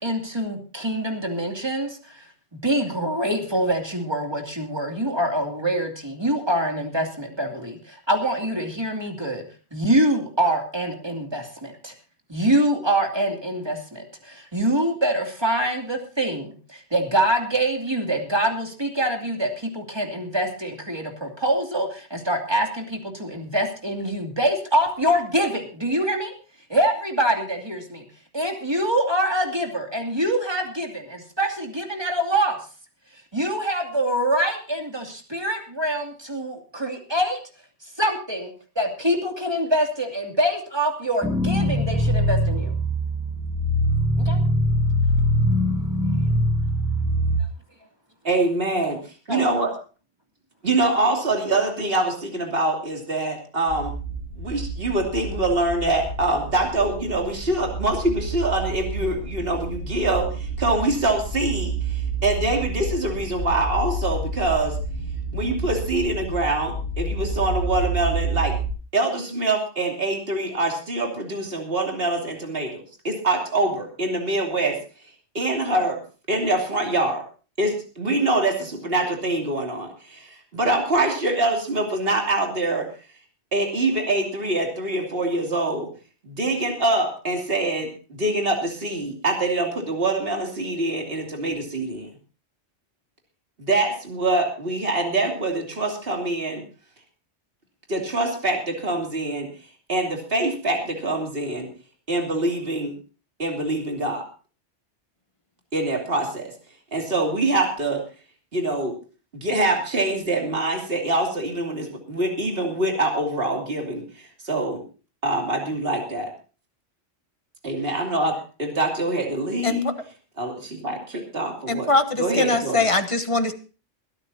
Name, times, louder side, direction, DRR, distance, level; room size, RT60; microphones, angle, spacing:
voice 1, 0.0-2.3 2.6-9.4 9.7-11.9 12.3-26.3 26.7-28.1 28.3-32.6 33.3-37.4 37.8-38.5 38.8-42.7 44.2-44.4 49.3-49.5, right 1 dB, 20° right, 2 dB, 2.7 m, -25 dB
sound 1, 41.2-47.4, equal, 5° right, 1.9 m, -22 dB
voice 2, 48.3-49.0 49.3-49.7 50.6-53.9 54.4-64.8 65.3-68.5 68.9-74.8 75.3-76.0 76.3-77.2 77.6-82.9 83.5-85.9 86.2-92.1 93.6-96.6 97.9-99.5 99.9-101.7 102.1-102.9 103.4-104.2 105.7-106.5 106.9-108.0 108.5-109.0 109.3-114.8 115.2-116.3 117.6-119.9 120.4-121.9 122.2-122.9, right 2 dB, 50° right, 1 dB, 3.0 m, -24 dB
sound 2, 53.7-68.7, right 3 dB, 50° left, 7.5 m, -30 dB
voice 3, 119.6-119.9 121.7-123.5, left 2 dB, 30° left, 8 dB, 1.2 m, -22 dB
22.5 x 13.0 x 2.8 m, 0.36 s
omnidirectional pair, 1.2 m